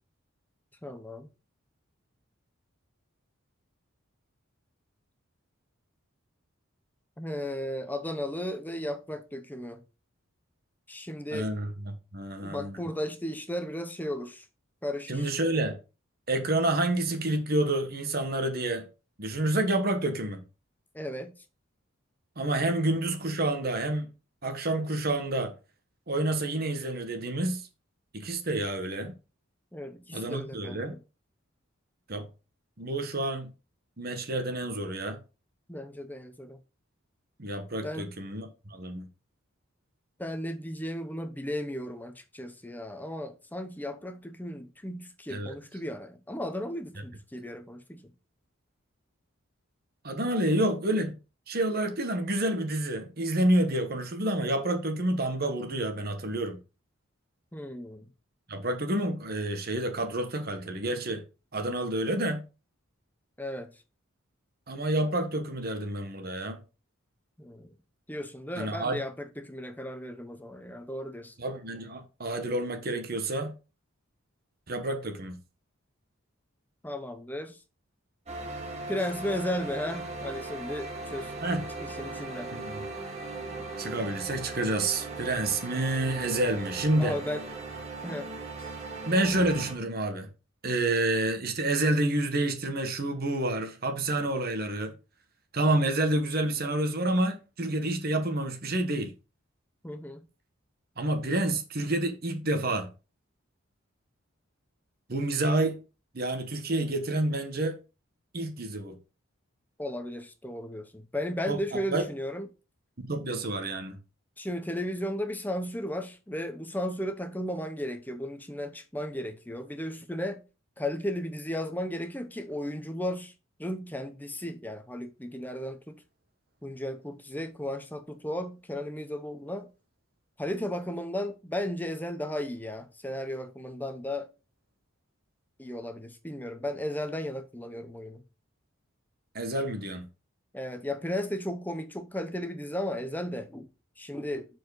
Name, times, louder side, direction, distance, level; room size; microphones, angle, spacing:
voice 1, 0.8-1.3 7.2-9.8 10.9-11.5 12.4-14.5 14.8-15.3 20.9-21.4 29.7-31.0 35.7-36.6 37.8-38.1 40.2-48.1 57.5-58.1 63.4-63.8 67.4-67.7 68.1-71.3 76.8-77.6 78.9-81.3 81.8-82.5 87.0-87.5 88.0-88.3 99.8-100.3 109.8-112.5 114.4-120.4 120.8-123.3 123.6-126.0 126.6-129.7 130.4-134.3 135.6-138.2 140.5-143.7 144.0-144.5, left 1 dB, 10° left, 0.8 m, -35 dB
voice 2, 11.3-11.7 12.1-12.8 15.1-15.8 16.3-18.9 19.2-20.4 22.4-24.1 24.4-25.5 26.1-27.7 28.1-29.1 30.1-31.0 32.1-32.3 32.8-33.5 34.0-35.2 37.4-39.1 45.3-45.5 50.0-51.2 51.5-56.6 58.5-61.2 61.5-62.4 64.7-66.6 68.6-69.0 71.4-73.5 74.7-75.4 81.4-81.6 82.5-82.8 83.8-87.2 89.0-90.3 90.6-94.9 95.5-99.1 101.0-102.9 105.1-105.8 106.1-107.8 108.3-109.0 111.5-112.0 113.0-114.0 139.3-140.1, right 1 dB, 45° right, 1.3 m, -29 dB
sound 1, 78.3-89.7, right 3 dB, 30° right, 1.8 m, -38 dB
7.2 x 4.6 x 4.8 m
head